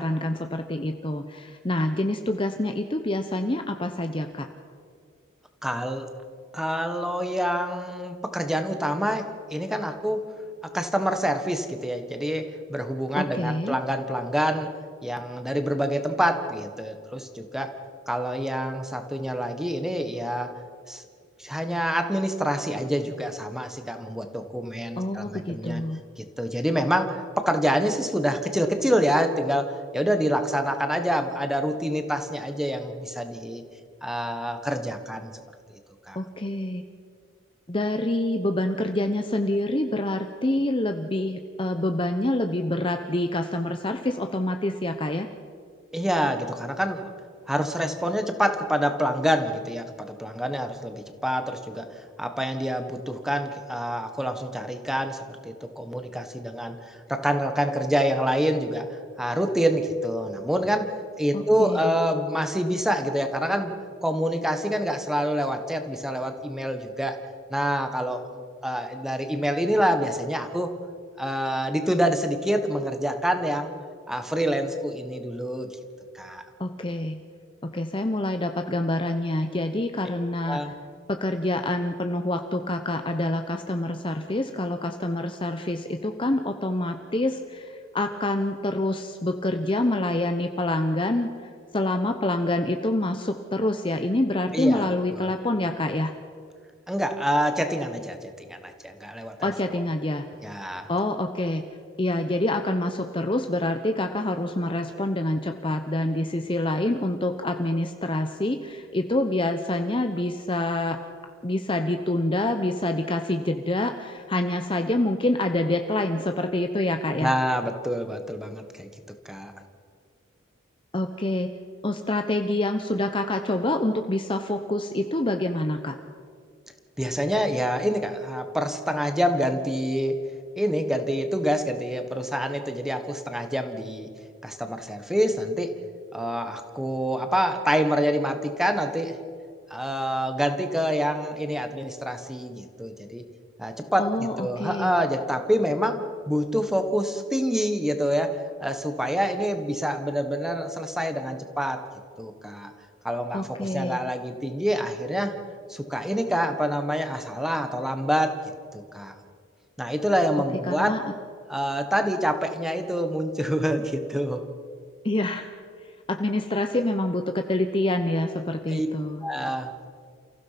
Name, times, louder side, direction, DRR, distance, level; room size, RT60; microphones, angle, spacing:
voice 1, 0.0-4.5 13.1-13.8 25.0-26.0 36.1-36.8 37.7-45.3 61.3-61.9 76.6-77.2 77.7-80.7 81.2-96.1 99.4-100.2 100.9-101.6 102.0-111.0 111.4-117.3 120.9-121.5 121.8-126.0 144.0-144.9 153.3-154.0 160.6-161.0 165.0-165.5 166.1-169.2, left 1 dB, 25° left, 6 dB, 0.8 m, -26 dB
voice 2, 5.6-6.1 6.5-10.3 10.6-14.7 15.0-17.7 18.1-20.5 20.9-21.0 21.4-25.8 26.2-33.6 34.0-35.3 36.1-36.2 45.9-47.1 47.5-51.9 52.2-60.9 61.2-63.7 64.0-67.2 67.5-70.7 71.2-73.7 74.1-75.7 76.1-76.4 80.5-80.7 94.5-95.3 96.9-99.8 100.4-100.9 117.2-118.9 119.2-119.5 127.0-130.2 130.6-134.1 134.4-135.7 136.1-139.2 139.7-143.2 143.6-146.0 146.3-151.8 152.2-152.7 153.0-155.3 155.7-158.4 158.7-159.1 159.8-161.0 161.5-164.4 168.7-168.9 169.2-169.7, equal, ahead, 6 dB, 1.5 m, -26 dB
29.5 x 16.0 x 5.9 m, 2.1 s
head